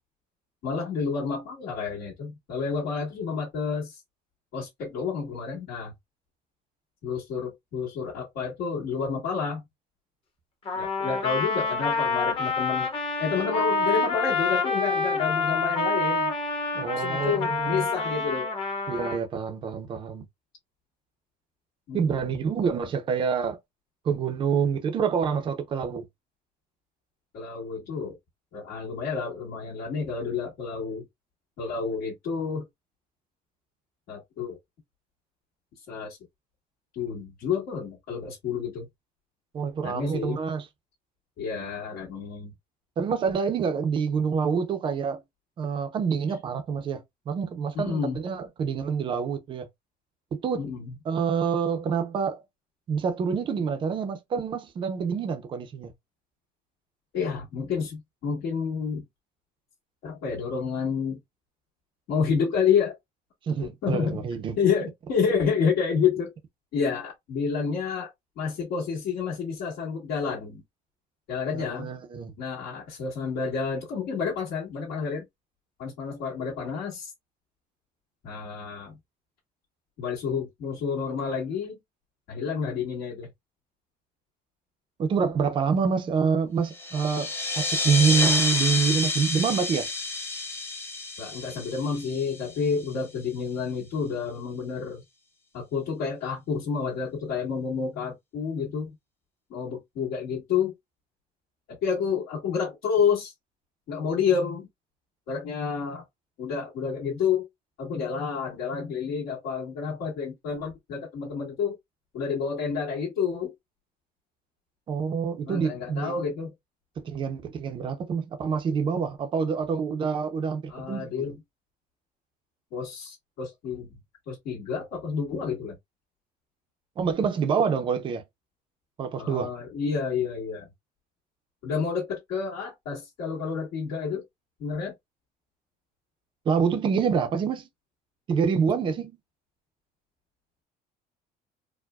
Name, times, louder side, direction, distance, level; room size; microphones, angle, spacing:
voice 1, 0.6-4.0 4.5-5.9 7.0-9.6 10.8-12.9 13.2-16.3 16.9-18.5 21.9-22.3 27.3-28.1 28.5-31.0 31.6-32.7 34.1-34.6 35.9-36.2 36.9-38.9 39.8-40.4 41.4-42.5 47.7-48.2 50.6-51.0 57.1-59.0 60.0-61.2 62.1-62.9 63.6-64.2 64.6-66.3 66.7-68.1 68.3-70.6 71.3-71.9 72.4-75.2 75.8-77.1 78.2-79.0 80.0-81.8 82.3-83.3 91.2-95.0 95.5-98.9 99.5-100.7 101.7-103.3 103.9-104.7 105.3-106.0 106.4-107.5 107.8-111.7 112.1-113.5 115.4-116.5 120.7-121.4 122.7-124.0 124.3-125.8 129.2-130.7 131.6-134.2 134.6-134.9, left 6 dB, 70° left, 1.7 m, -29 dB
Trumpet, 10.7-19.2, left 4 dB, 35° left, 1.1 m, -27 dB
voice 2, 16.7-17.9 18.9-20.3 21.9-23.6 24.0-26.1 39.5-40.7 43.0-45.2 45.6-49.7 50.3-50.7 51.1-52.4 52.9-55.9 63.4-64.6 71.5-72.3 85.0-87.3 87.6-89.9 114.9-116.2 117.0-121.1 127.0-128.2 129.0-129.5 136.5-137.7 138.3-139.1, right 6 dB, 30° right, 0.6 m, -27 dB
sound 1, 86.7-92.9, left 3 dB, 15° left, 0.6 m, -29 dB
4.6 x 2.1 x 2.3 m
cardioid pair, 180°, 17 cm